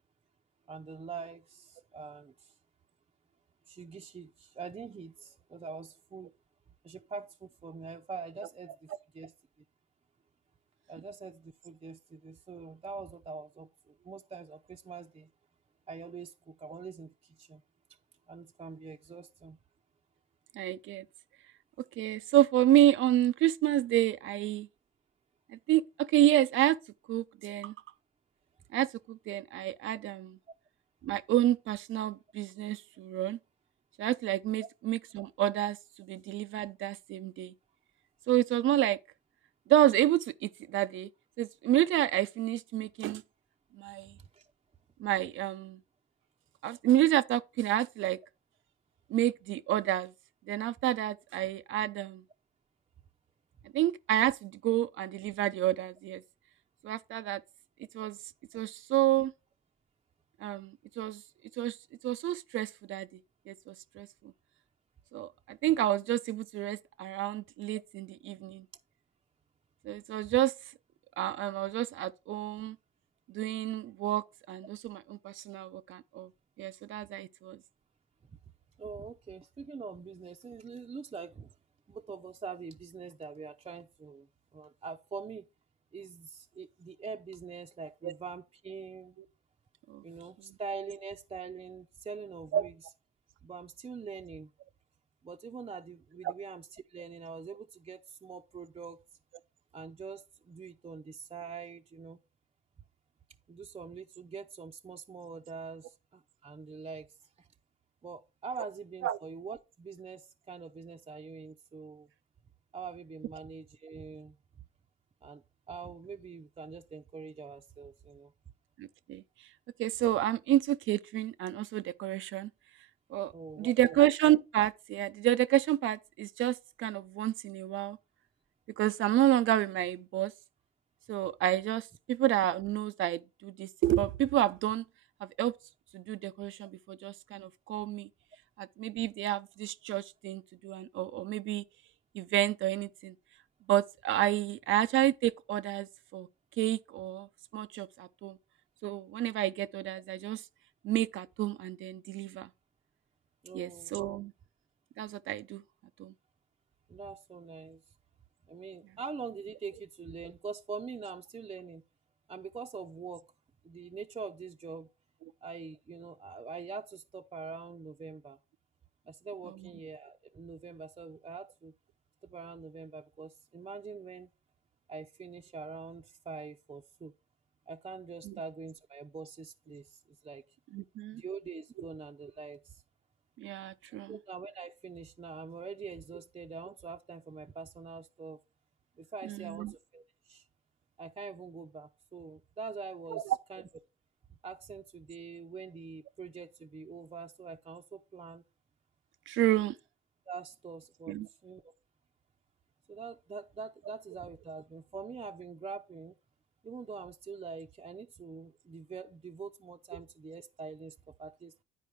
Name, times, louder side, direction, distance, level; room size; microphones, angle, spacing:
voice 1, 0.7-2.5 3.7-6.3 6.8-9.3 10.9-15.3 15.9-17.6 18.3-19.6 44.2-44.4 78.8-81.5 81.9-84.3 84.5-85.4 85.9-89.2 90.0-92.7 93.4-94.5 95.2-99.0 99.7-102.2 103.5-107.1 107.4-107.5 108.0-112.1 112.7-114.4 115.2-118.3 123.3-124.0 153.4-154.0 156.9-157.8 158.5-161.8 162.3-163.2 163.6-164.9 165.4-168.4 169.1-171.7 172.2-174.3 174.9-177.1 177.7-180.4 181.1-182.8 184.1-188.4 189.0-190.4 191.0-193.7 194.4-198.4 200.3-201.2 201.4-201.7 202.9-206.1 206.6-211.5, right 5 dB, 30° right, 0.7 m, -44 dB
voice 2, 20.6-21.0 22.0-24.7 25.7-26.8 27.1-27.7 28.7-30.4 31.0-33.4 34.0-37.5 38.3-39.0 39.7-41.1 41.4-43.2 43.8-44.1 45.0-45.8 46.6-48.2 49.1-50.1 50.5-52.2 53.7-56.2 56.8-57.4 57.9-58.2 58.5-59.3 60.4-61.2 61.6-61.8 62.0-63.1 63.5-64.1 65.1-68.7 69.8-70.5 71.2-72.8 73.3-76.3 76.6-77.6 88.0-88.1 89.9-90.0 92.5-92.7 96.2-96.3 109.0-109.2 118.8-119.2 119.8-122.5 123.1-123.3 123.6-128.0 128.8-130.3 131.1-134.8 135.2-135.5 135.9-138.1 138.6-141.6 142.1-143.1 143.7-146.3 146.6-147.3 147.5-148.4 148.8-150.4 150.8-152.5 153.5-154.3 155.0-155.6 156.0-156.1 178.3-178.4 180.7-181.2 183.4-184.2 189.2-189.7 193.1-193.4 199.3-199.7 201.1-201.3, right 13 dB, 80° right, 0.6 m, -29 dB
10.0 x 4.6 x 4.6 m
cardioid pair, 90°, 20 cm